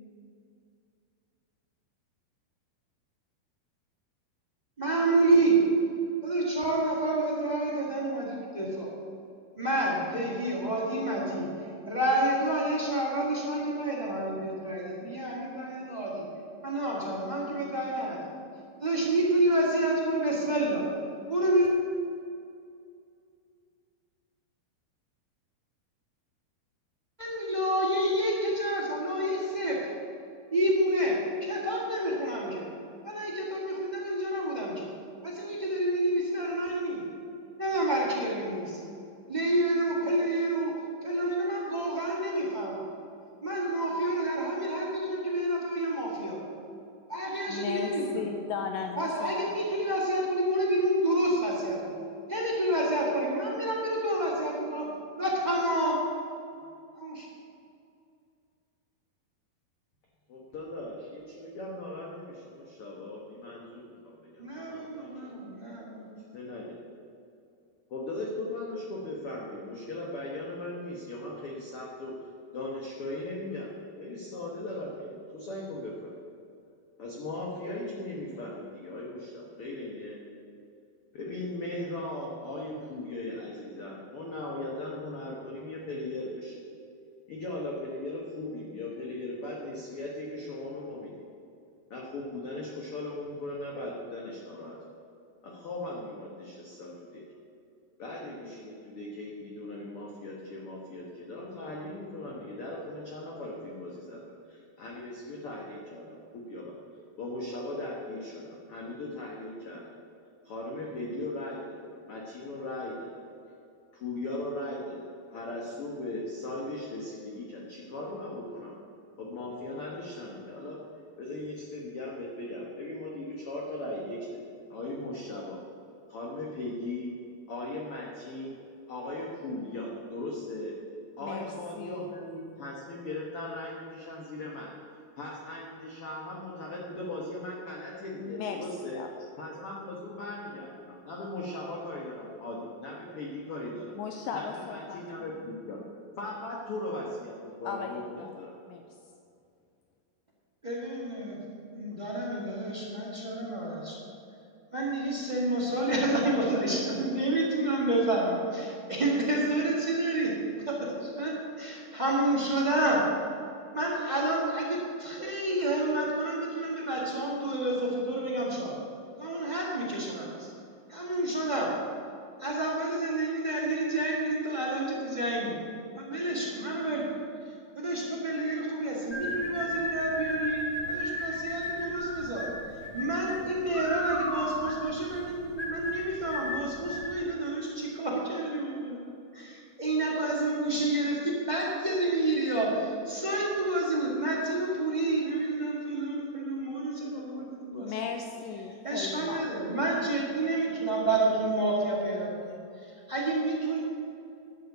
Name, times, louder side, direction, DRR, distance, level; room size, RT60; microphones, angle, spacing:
voice 1, 4.8-5.6 6.2-8.9 9.5-16.2 16.6-18.3 18.8-20.8 21.3-21.7 27.2-29.8 30.5-32.7 33.0-34.9 35.2-37.0 37.6-38.8 39.3-40.7 41.0-42.8 43.4-46.4 47.1-48.2 49.0-51.8 52.3-54.9 55.2-56.0 56.9-57.3 64.4-66.1 150.6-151.4 151.7-154.0 154.7-163.0 163.7-168.8 169.2-170.5 170.9-171.7 172.4-175.6 175.9-177.0 177.4-182.5 182.9-189.0 189.3-197.9 198.8-203.8, right 1 dB, 20° right, -4 dB, 1.0 m, -29 dB
voice 2, 47.5-49.6 131.2-132.1 138.2-138.6 138.9-139.3 143.9-145.5 147.7-148.8 197.7-199.4, left 6 dB, 80° left, 4 dB, 2.1 m, -37 dB
voice 3, 60.3-65.4 66.3-66.8 67.9-72.1 72.5-73.7 74.0-76.1 77.0-80.2 81.1-86.6 87.3-91.1 91.9-94.8 95.4-97.2 98.0-106.8 107.2-109.9 110.4-111.8 112.0-113.2 113.9-118.7 119.2-120.8 121.2-124.4 124.7-125.6 126.1-127.1 127.5-128.6 128.9-130.7 131.2-134.7 135.2-139.0 139.4-144.0 144.3-145.8 146.2-148.0 148.4-148.5, left 2 dB, 60° left, -2 dB, 1.5 m, -38 dB
sound 1, 179.1-187.1, left 1 dB, 25° left, 1.5 m, -34 dB
11.5 x 6.8 x 8.2 m, 2.5 s
omnidirectional pair, 4.3 m